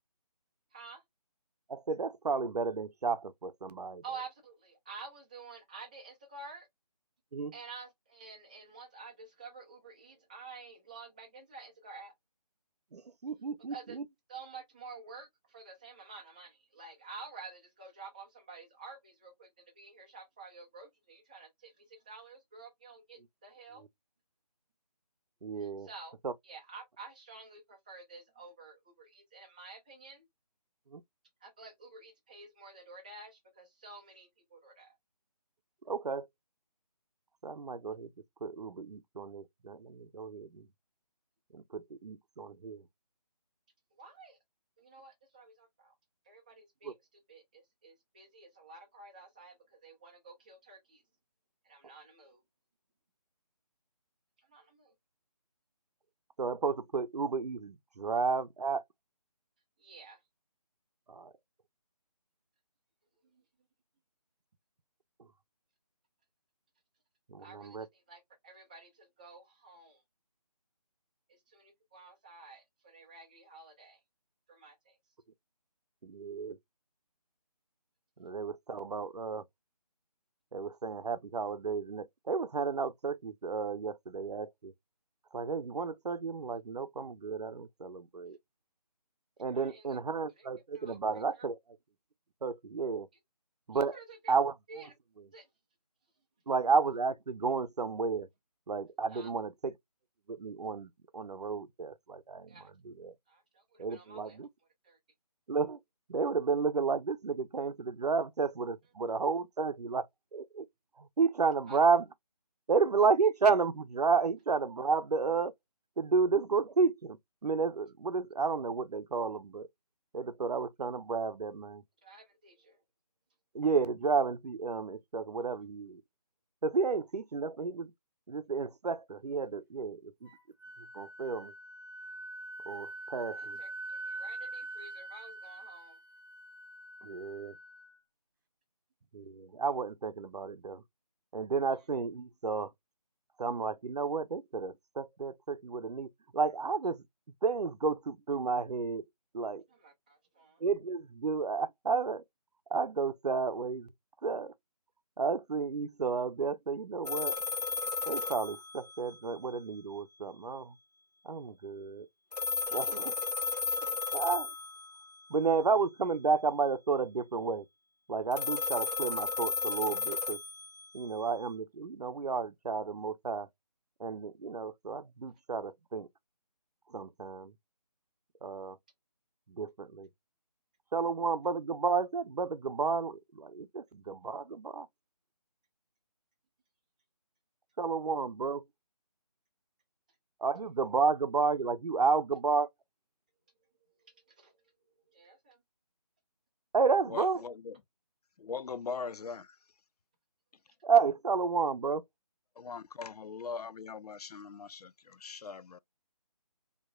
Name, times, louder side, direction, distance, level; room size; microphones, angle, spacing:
voice 1, 0.7-1.0 4.0-6.7 7.5-12.1 13.7-14.0 14.3-23.8 25.6-26.1 26.4-30.3 31.4-35.0 44.0-44.4 44.8-45.9 46.3-51.0 51.6-52.4 54.5-54.9 59.8-60.2 63.3-63.4 67.4-70.0 71.3-74.0 74.5-75.0 89.5-90.0 90.4-90.5 90.7-91.0 91.3-91.5 93.7-94.3 94.7-94.9 95.3-95.5 99.1-99.3 102.5-102.7 103.3-104.4 104.8-105.0 111.7-111.8 122.0-122.8 133.3-136.0 149.7-150.6 162.6-163.3 163.7-163.9 194.0-194.6 195.1-195.6, right 4 dB, 10° right, 0.6 m, -50 dB
voice 2, 1.7-4.0 7.3-7.5 12.9-14.0 25.4-25.9 26.2-26.3 30.9-31.0 35.9-36.3 37.4-38.1 38.4-40.7 41.5-42.8 46.8-46.9 56.4-58.8 61.1-61.3 67.3-67.9 76.0-76.6 78.2-79.4 80.5-84.7 85.3-88.4 89.4-91.6 92.4-93.1 93.7-93.9 94.3-94.5 96.5-98.3 98.7-99.7 100.3-102.6 102.8-103.1 103.8-104.5 105.5-105.8 106.1-110.7 111.0-112.1 112.7-115.5 116.0-119.7 120.1-121.8 123.5-126.0 126.6-127.9 128.3-130.3 130.9-131.5 132.7-133.6 137.0-137.6 139.1-140.8 141.3-142.7 143.4-147.0 147.4-149.0 149.3-149.6 150.6-152.2 152.7-153.9 154.2-154.5 155.2-157.4 158.1-160.7 161.2-162.1 162.7-163.1 164.1-164.5 165.3-167.7 168.1-170.4 170.9-173.5 174.0-176.1 176.9-177.5 178.4-178.8 179.5-180.1 180.9-184.9 187.8-188.6 190.4-192.7 196.7-197.4 200.8-202.0, right 5 dB, 75° right, 0.7 m, -32 dB
Wind instrument woodwind instrument, 130.2-138.0, right 2 dB, 30° right, 0.9 m, -44 dB
sound 1, 157.0-159.4 162.3-165.2 168.3-171.2, left 4 dB, 85° left, 0.8 m, -34 dB
voice 3, 197.1-197.8 198.4-199.6 202.6-205.8, left 5 dB, 70° left, 0.4 m, -41 dB
4.4 x 2.9 x 2.2 m
figure-of-eight pair, 165°, 21 cm